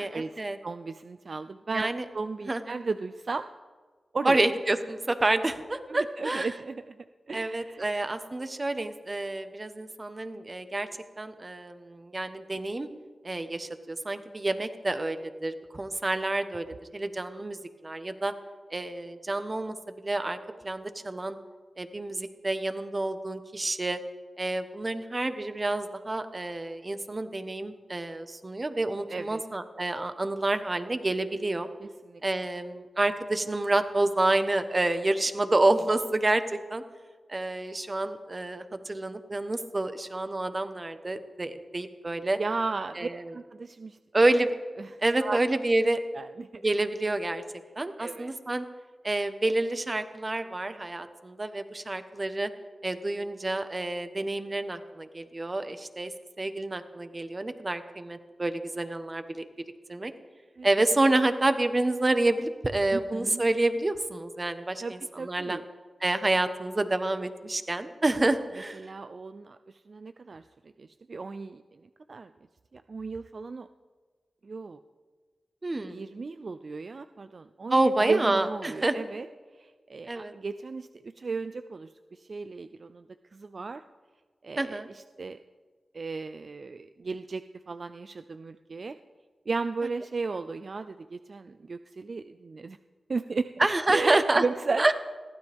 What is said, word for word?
Space Evet. Zombies'ini çaldı. Ben Yani zombiyi Hıh. nerede duysam oraya Oraya gidiyorsun bu sefer de. Evet, evet. Evet, eee, aslında şöyle, ins eee, biraz insanların, eee, gerçekten, emm, yani, deneyim, eee, yaşatıyor. Sanki bir yemek de öyledir, konserler de öyledir. Hele canlı müzikler ya da, eee, canlı olmasa bile arka planda çalan, eee, bir müzikte yanında olduğun kişi, eee, bunların her biri biraz daha, eee, insana deneyim, eee, sunuyor ve Evet. unutulmaz ha eee, a anılar hâline gelebiliyor. Kesinlikle. Emm, arkadaşının Murat Boz'la aynı, eee, yarışmada olması gerçekten, eee, şu an, eee, hatırlanıp "Ya, nasıl, şu an o adam nerede?" de deyip böyle, Ya, benim eee, arkadaşım işte öyle bir Evet, öyle bir yere yani. gelebiliyor gerçekten. Aslında Evet. sen, eee, belirli şarkılar var hayatında ve bu şarkıları, eee, duyunca, eee, deneyimlerin aklına geliyor, işte, eski sevgilin aklına geliyor. Ne kadar kıymetli böyle güzel anılar biri biriktirmek, eee, ve sonra hatta birbirinizi arayabilip, Hı eee, bunu hı. söyleyebiliyorsunuz, yani, başka Tabii, insanlarla, tabii. eee, hayatınıza devam etmişken. Mesela onun üstünden ne kadar süre geçti? Bir on y ne kadar geçti ya? on yıl falan o Yok. Hımm. yirmi yıl oluyor ya, pardon. on O, yedi yıl mı ne bayağı. oluyor? Evet. Eee, a Evet. geçen, işte, üç ay önce konuştuk bir şeyle ilgili. Onun da kızı var. Eee, Hı hı. işte, eee, gelecekti falan yaşadığım ülkeye. Bir an Hı böyle hı. şey oldu, "Ya," dedi, "geçen Göksel'i dinledim." dedi. Göksel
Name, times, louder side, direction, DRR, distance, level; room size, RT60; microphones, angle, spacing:
voice 1, 0.6-3.4 4.1-4.4 5.9-7.0 7.3-7.8 29.1-29.4 31.8-32.2 42.4-44.0 44.8-45.4 46.1-46.6 48.0-48.3 60.6-60.7 62.9-63.4 64.8-65.6 68.7-69.6 69.9-70.4 70.8-71.8 72.1-72.3 72.7-73.7 74.4-74.8 75.9-79.3 79.6-83.1 83.3-83.8 84.4-85.4 85.9-88.9 89.5-92.8 93.1-93.5 93.9-94.9, right 4 dB, 55° right, 10 dB, 0.4 m, -35 dB
voice 2, 1.7-2.0 2.5-2.8 4.2-6.5 7.3-10.9 11.2-12.9 13.2-16.6 16.9-17.6 17.8-18.3 18.7-20.4 20.6-21.4 21.8-24.0 24.4-31.7 32.2-36.4 36.7-36.8 37.3-42.4 43.0-43.3 44.1-44.5 45.0-46.0 46.6-47.4 47.8-48.7 49.0-52.5 52.8-56.1 56.4-59.4 59.9-60.1 60.6-65.6 66.0-68.8 75.6-76.0 77.7-79.0 80.1-80.3 84.6-84.9 93.6-94.4 94.8-94.9, right 2 dB, 35° right, 9 dB, 1.1 m, -28 dB
22.0 x 15.0 x 3.6 m, 1.5 s
cardioid pair, 65°, 0 cm